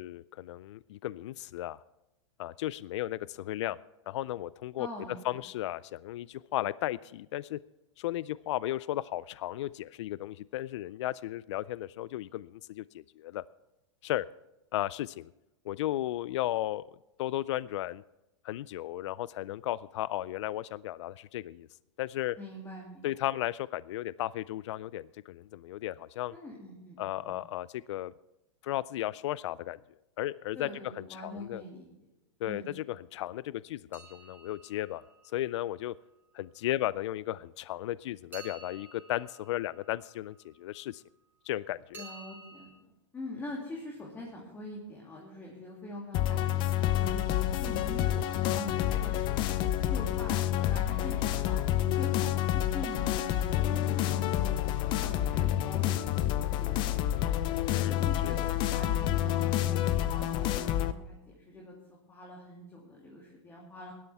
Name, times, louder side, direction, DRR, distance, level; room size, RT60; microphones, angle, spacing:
voice 1, 0.0-1.8 2.4-3.8 4.1-4.9 5.2-7.6 8.0-13.4 14.0-14.3 14.7-15.3 15.7-16.8 17.2-18.0 18.4-21.7 22.0-22.4 23.0-26.3 27.0-28.1 28.6-29.8 30.2-30.7 31.0-31.6 32.4-35.0 35.3-35.9 36.3-41.0 41.5-42.0 57.7-58.5, left 14 dB, 70° left, 19 dB, 0.4 m, -35 dB
voice 2, 4.8-5.2 22.4-23.1 26.3-27.3 30.5-31.8 32.4-32.7 41.9-42.9 43.1-49.1 49.9-51.6 52.0-54.6 55.0-57.3 57.9-58.4 58.7-63.9, left 1 dB, 15° left, -3 dB, 2.6 m, -44 dB
Bell Short Quiet Tings, 33.9-36.0 38.3-40.7 41.9-42.7, right 3 dB, 15° right, 4.8 m, -52 dB
sound 1, 46.1-60.9, left 12 dB, 30° left, 0.7 m, -28 dB
17.5 x 12.0 x 3.5 m, 0.94 s
supercardioid pair, 150°, 16 cm